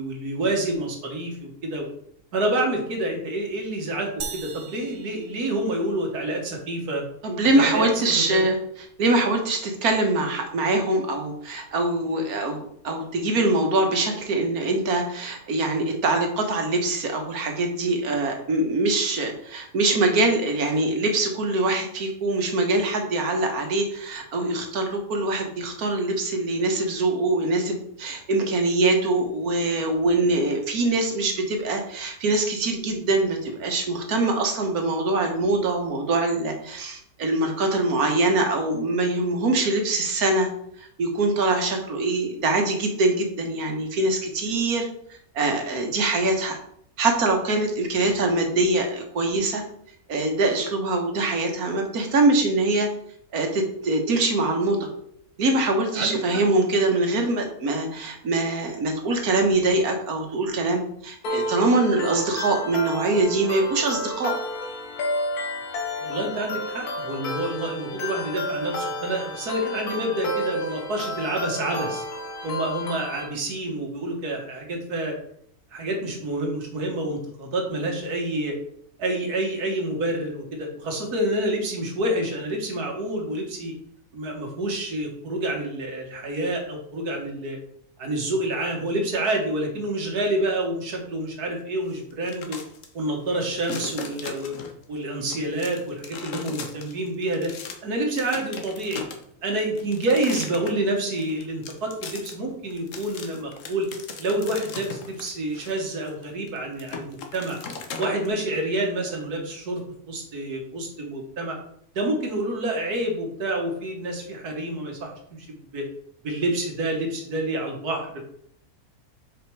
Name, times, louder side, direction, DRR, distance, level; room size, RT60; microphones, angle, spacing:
voice 1, 0.0-1.8 2.3-7.0 7.6-8.4 56.0-56.4 66.0-72.0 72.4-75.1 75.7-78.5 79.0-83.7 84.1-87.6 88.0-92.6 92.9-94.5 94.9-97.5 97.8-99.0 99.4-103.9 104.2-107.6 108.0-109.8 110.1-111.6 112.0-115.9 116.2-118.2, right 1 dB, 90° right, 1 dB, 2.0 m, -28 dB
sound 1, 4.2-6.1, right 6 dB, 55° right, 0.7 m, -38 dB
voice 2, 7.2-8.6 9.0-40.5 40.8-44.9 45.4-46.6 47.0-49.6 50.1-52.9 53.3-54.9 55.4-64.3, right 2 dB, 75° right, 4 dB, 1.7 m, -23 dB
sound 2, 61.2-73.2, left 1 dB, 80° left, 1.6 m, -31 dB
sound 3, 92.1-92.9 93.3-94.9 95.3-97.8 98.2-108.3, left 5 dB, 60° left, 1.2 m, -38 dB
5.2 x 5.0 x 4.6 m, 0.68 s
omnidirectional pair, 1.6 m